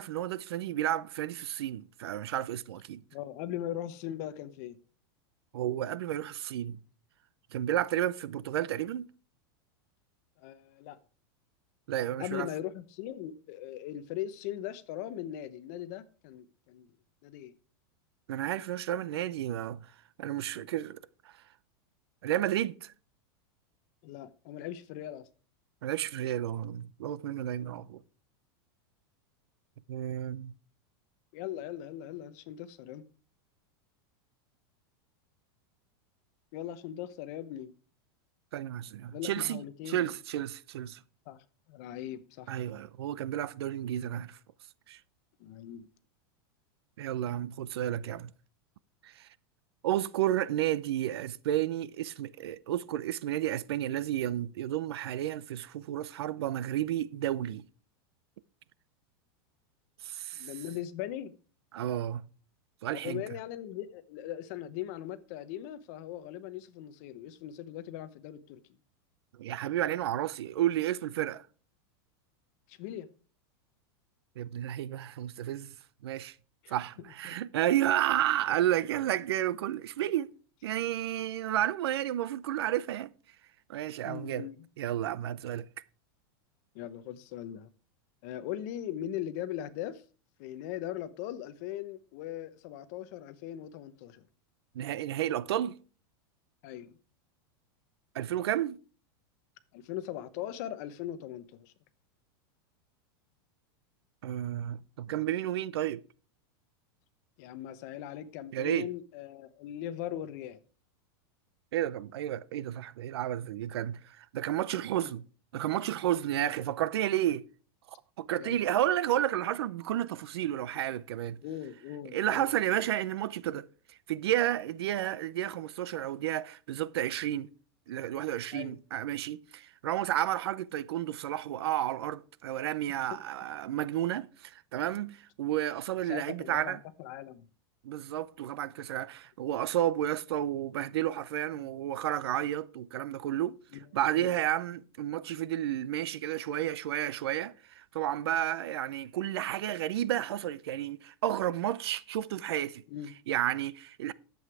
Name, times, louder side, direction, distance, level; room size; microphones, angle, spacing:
voice 1, 0.0-3.0 5.5-6.8 7.5-9.1 11.9-12.5 18.3-19.9 20.2-21.0 22.2-22.9 25.8-28.0 29.9-30.5 38.5-41.0 42.5-44.4 44.9-45.0 47.0-48.3 49.0-49.3 49.8-57.6 60.0-60.5 61.7-62.3 62.8-63.2 69.4-71.5 74.4-75.7 76.0-76.3 76.7-80.3 80.6-83.1 83.7-84.5 84.8-85.7 94.7-95.8 98.1-98.8 104.2-106.0 108.5-108.9 111.7-115.2 115.5-117.4 118.2-121.4 122.1-123.7 124.1-127.5 127.9-136.8 137.8-143.6 143.9-152.8 153.3-154.1, right 12 dB, 85° right, 0.6 m, -31 dB
voice 2, 3.1-4.8 10.4-11.0 12.2-16.9 17.2-17.5 24.0-25.3 31.3-33.0 36.5-37.7 39.1-40.0 41.3-42.5 45.4-45.9 60.3-61.3 62.9-68.6 72.7-73.1 76.6-76.7 77.3-77.4 84.0-84.7 86.7-87.7 88.2-90.0 90.4-94.3 96.6-96.9 99.7-101.7 107.4-110.6 115.0-115.1 116.4-116.5 118.4-118.6 121.4-122.5 128.5-128.8 136.1-137.5 143.7-143.8 144.1-144.3 152.9-153.1, left 12 dB, 45° left, 0.9 m, -39 dB
10.5 x 7.9 x 4.8 m
supercardioid pair, 170°, 13 cm